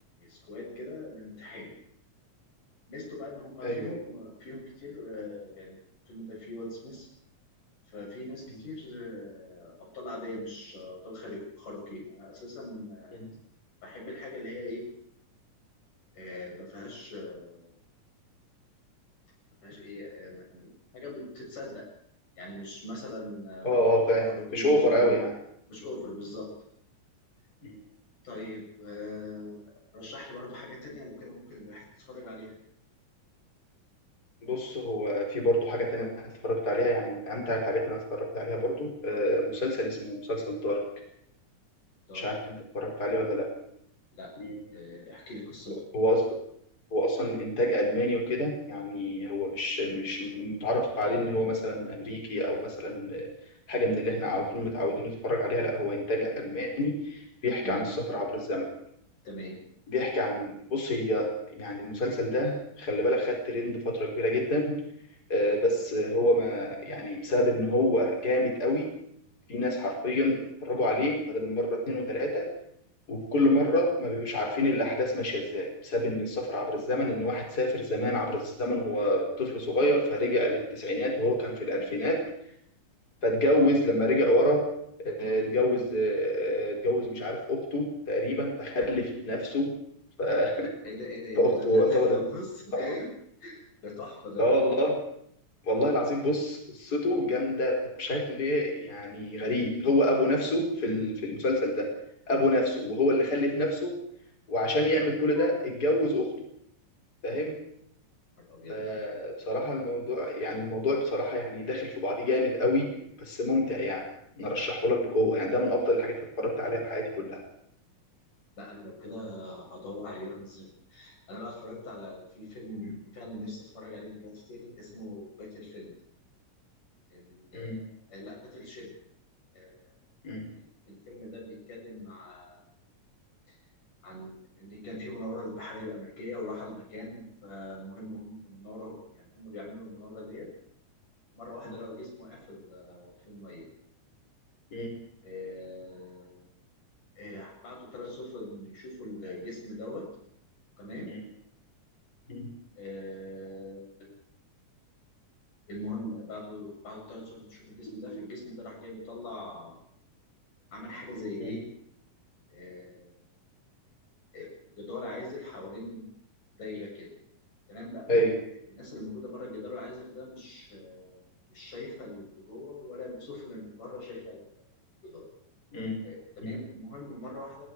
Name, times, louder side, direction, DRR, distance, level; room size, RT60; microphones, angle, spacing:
voice 1, 0.2-1.7 2.9-5.8 6.1-7.1 7.9-13.2 13.8-14.8 16.1-17.7 19.6-21.9 22.4-25.3 25.7-26.5 28.2-32.5 42.1-42.3 44.1-44.3 44.7-45.8 57.6-57.9 59.2-59.6 90.8-92.5 92.8-93.1 93.4-94.5 105.4-105.5 108.4-108.9 118.6-125.9 127.1-128.9 129.5-129.9 130.5-132.7 133.5-133.6 134.0-140.5 141.4-143.7 145.2-146.6 147.2-150.1 150.8-151.1 152.8-154.1 155.7-159.8 160.7-161.7 162.5-163.2 164.3-166.0 166.6-167.1 167.7-174.4 175.0-175.2 176.0-177.7, left 2 dB, 85° left, -2 dB, 9.5 m, -42 dB
voice 2, 3.6-4.0 23.6-25.3 27.6-27.8 34.4-40.8 42.1-43.5 44.4-44.6 45.9-46.2 46.9-53.3 53.7-58.7 59.9-64.8 65.3-68.9 69.5-72.5 73.1-82.2 83.2-84.7 85.0-89.7 90.2-90.7 91.4-92.2 92.7-93.0 94.4-95.0 95.7-101.9 102.3-103.9 104.5-106.3 107.2-107.5 108.7-114.1 114.4-117.4 127.5-127.8 130.2-130.4 144.7-144.9 151.1-151.2 152.3-152.5 158.1-158.2 168.1-168.3 175.7-176.0 176.4-176.5, left 1 dB, 30° left, 0 dB, 5.2 m, -27 dB
28.5 x 20.5 x 4.9 m, 0.70 s
omnidirectional pair, 3.6 m